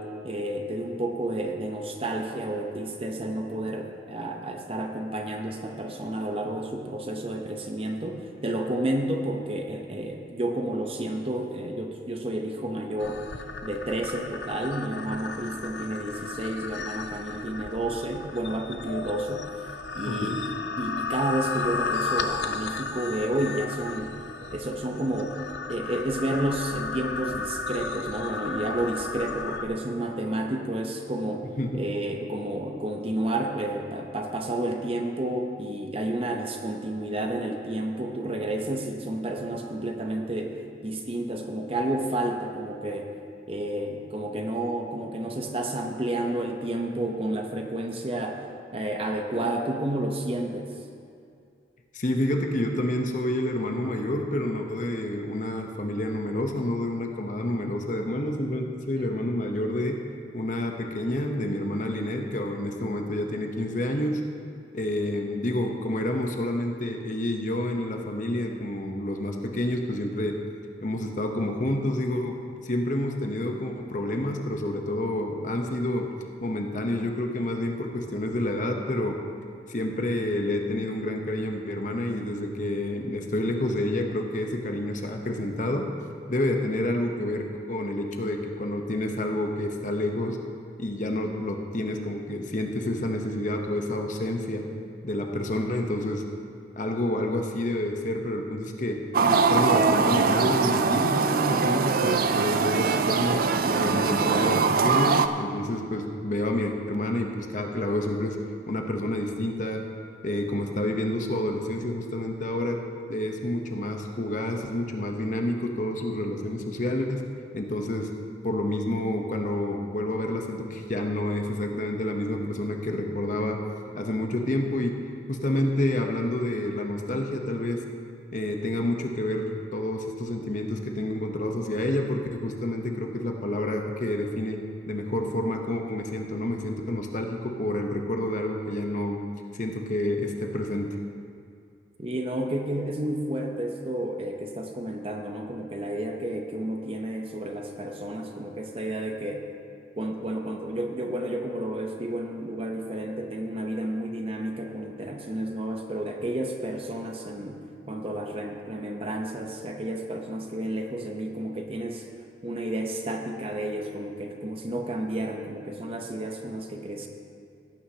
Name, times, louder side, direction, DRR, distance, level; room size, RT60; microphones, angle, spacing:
voice 1, 0.0-13.2 13.6-19.5 19.9-24.1 24.4-25.4 25.7-31.5 31.7-43.1 43.5-48.4 48.7-50.7 95.4-95.5 142.0-149.5 149.9-157.6 157.9-162.0 162.4-167.1, right 1 dB, 35° right, 3 dB, 0.8 m, -31 dB
sound 1, 13.0-29.7, left 4 dB, 70° left, 0.6 m, -34 dB
voice 2, 20.0-20.4 31.6-31.8 51.9-60.0 60.3-64.2 64.7-70.3 70.8-72.4 72.6-76.1 76.4-79.2 79.7-85.9 86.3-90.4 90.8-94.6 95.0-96.2 96.8-99.0 99.3-103.4 103.7-108.4 108.7-109.8 110.2-112.8 113.1-117.2 117.5-118.1 118.4-123.6 123.9-125.0 125.3-127.8 128.3-134.6 134.9-139.2 139.5-140.9, left 1 dB, 45° left, 3 dB, 0.9 m, -29 dB
Old Town Violin with Street Sounds, 99.1-105.3, right 4 dB, 55° right, 0.4 m, -22 dB
17.0 x 9.3 x 2.9 m, 2.4 s
head